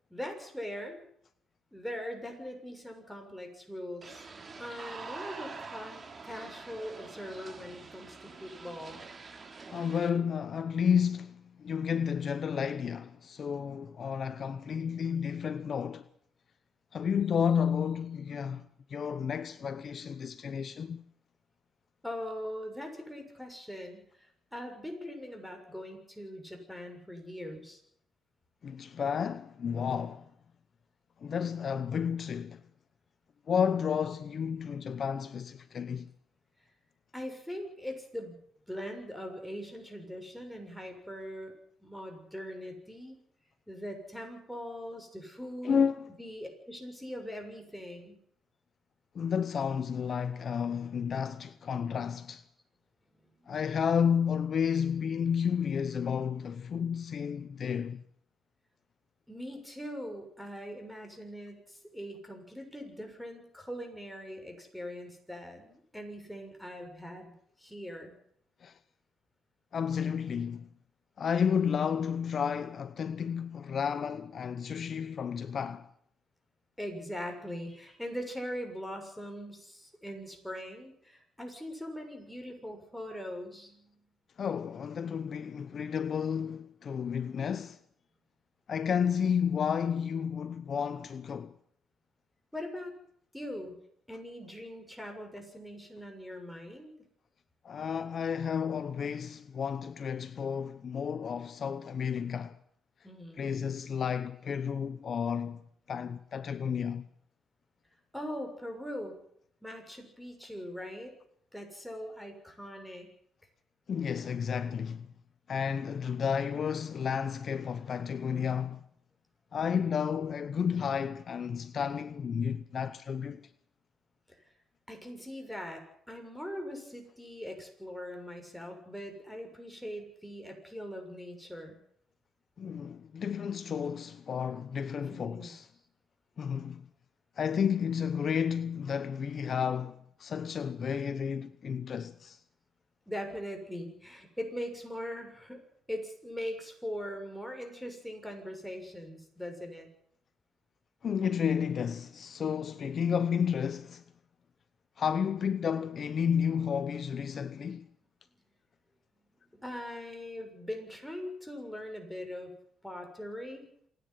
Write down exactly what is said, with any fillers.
That's fair. There are definitely some complex rules. I'm more of a ca- casual observer when it comes to football. Uh, well, uh, at least you get the general idea. So, on a completely different note, have you thought about, yeah, your next vacation destination? Oh, that's a great question. I've been dreaming about going to Japan for years. Japan? Wow, that's a big trip. What draws you to Japan specifically? I think it's the blend of Asian tradition and hyper modernity, the temples, the food, the efficiency of everything. That sounds like a fantastic contrast. I have always been curious about the food scene there. Me too. I imagine it's a completely different culinary experience than anything I've had here. Absolutely. I would love to try authentic ramen and sushi from Japan. Exactly. And the cherry blossoms in spring. I've seen so many beautiful photos. Oh, that would be incredible to witness. I can see why you would want to go. What about you? Any dream travel destination on your mind? Uh, I have always wanted to explore more of South America, Mhm. places like Peru or Pan- Patagonia. Oh, Peru, Machu Picchu, right? That's so iconic. Yes, exactly. And the diverse landscape of Patagonia. I love a good hike and stunning nu- natural beauty. I can see that. I'm more of a city explorer myself, but I appreciate the appeal of nature. Different strokes for different folks. Mhm. I think it's a great that we have such a varied interests. Definitely. It makes more it makes for more interesting conversations, doesn't it? Mm, It really does. So, speaking of interests, have you picked up any new hobbies recently? I've been trying to learn a bit of pottery.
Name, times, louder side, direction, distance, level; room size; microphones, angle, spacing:
voice 1, 0.1-1.0 1.7-4.3 4.6-9.0 22.0-27.8 37.1-38.4 38.7-41.5 41.8-43.2 43.7-45.8 46.2-48.2 53.2-53.5 59.3-67.3 67.6-68.1 76.8-84.0 92.5-92.9 93.3-93.8 94.1-96.9 103.0-103.6 108.1-109.2 109.6-111.1 111.5-113.1 124.3-124.4 124.9-131.8 135.1-135.5 143.1-145.6 145.9-149.9 159.5-162.5 162.8-163.6, equal, ahead, 6.8 m, -41 dB
sound 1, 4.0-10.1, right 4 dB, 35° right, 3.0 m, -46 dB
voice 2, 9.7-16.0 16.9-21.0 28.6-30.3 31.2-32.6 33.5-36.1 45.6-46.1 49.1-52.4 53.5-58.0 68.6-68.8 69.7-70.7 71.2-75.9 84.4-87.8 88.7-91.5 97.6-102.6 103.4-105.6 105.9-107.1 113.9-115.1 115.5-118.8 119.5-123.5 132.6-135.7 136.4-136.9 137.4-142.4 151.0-154.0 155.0-157.9, left 7 dB, 50° left, 0.9 m, -31 dB
27.5 x 10.5 x 9.6 m
cardioid pair, 90°, 0 cm